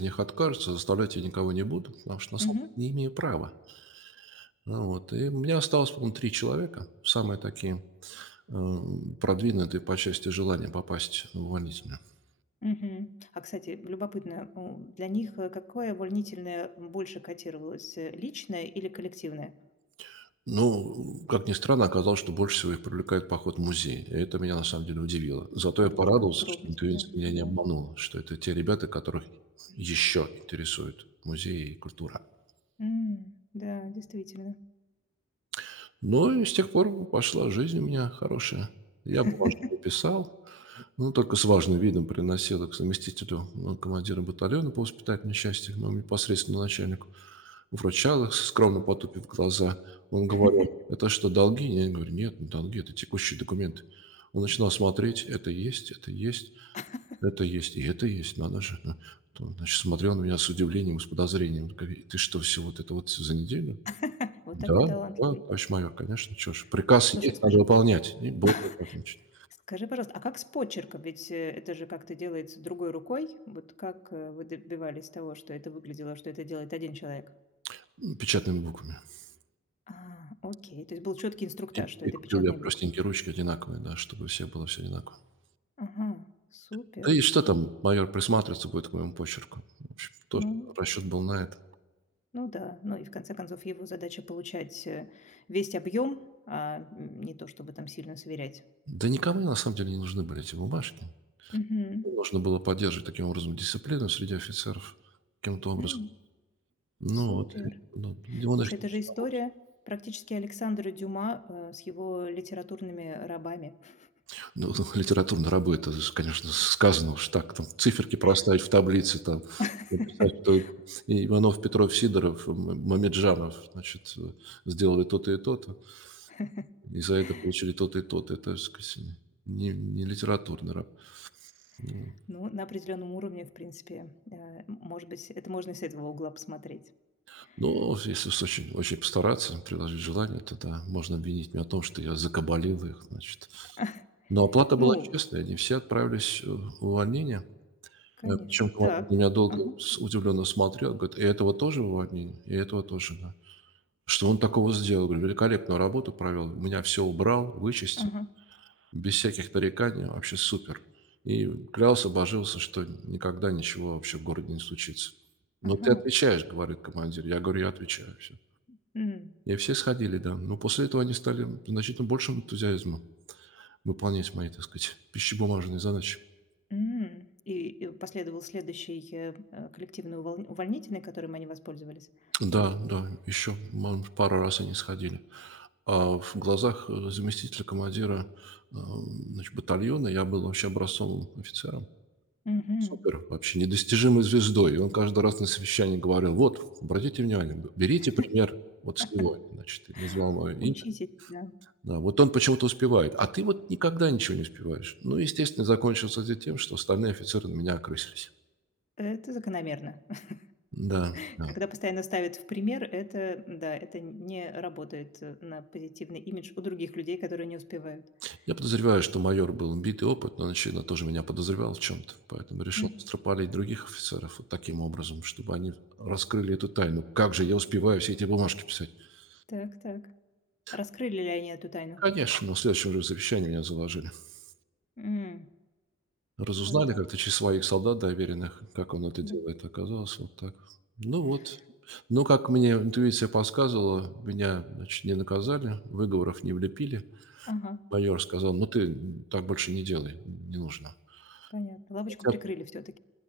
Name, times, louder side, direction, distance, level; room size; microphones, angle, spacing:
voice 1, 0.0-2.4 2.8-3.5 3.9-12.0 20.0-29.2 29.6-30.9 31.2-32.2 35.5-38.7 39.1-39.5 39.8-49.8 50.1-50.7 51.0-53.7 54.3-56.7 57.2-63.7 64.7-68.5 69.1-69.2 77.6-79.0 81.8-81.9 82.3-85.2 87.0-89.6 90.0-90.4 90.8-91.5 98.9-101.1 102.0-104.9 105.4-106.0 107.0-108.7 114.3-119.6 120.2-120.6 120.9-125.6 125.9-126.1 126.9-129.2 129.5-130.8 131.1-131.3 131.8-132.1 137.3-143.7 144.3-147.4 148.2-153.3 154.1-158.0 158.9-160.8 161.2-165.1 165.6-168.3 169.5-173.0 173.6-176.2 182.3-191.3 191.5-191.8 193.0-198.5 198.8-199.4 199.7-200.7 201.8-208.3 210.8-211.5 218.2-222.0 222.3-222.8 223.1-228.9 230.7-230.8 232.0-234.1 236.4-240.5 241.0-241.6 241.9-247.0 247.4-247.5 247.9-250.9 251.3-251.4 252.2-252.4, right 4 dB, 60° right, 0.8 m, -28 dB
voice 2, 2.4-2.7 12.6-19.5 25.9-26.0 26.5-26.6 26.9-27.6 32.8-34.6 39.1-39.7 50.3-50.7 56.7-57.2 63.9-65.4 67.2-67.6 68.4-68.7 69.7-77.3 79.9-82.7 85.8-87.1 90.3-90.7 92.3-98.6 101.5-102.1 105.8-106.1 107.1-107.7 108.3-109.6 109.9-114.1 118.2-118.4 119.6-120.6 126.3-126.7 127.2-127.5 131.9-136.8 137.5-137.6 143.8-144.0 144.8-145.1 148.2-148.6 148.8-149.1 149.5-149.7 158.0-158.3 165.6-166.0 168.7-169.4 176.7-182.1 192.4-193.1 198.2-198.3 199.0-199.3 199.9-200.3 200.6-201.0 201.3-201.6 209.0-210.4 211.1-218.0 222.8-223.0 229.5-230.1 230.7-232.0 235.0-235.5 236.6-237.0 239.2-239.4 247.5-247.8 251.5-253.0, left 3 dB, 35° left, 0.8 m, -36 dB
28.0 x 20.5 x 8.7 m
head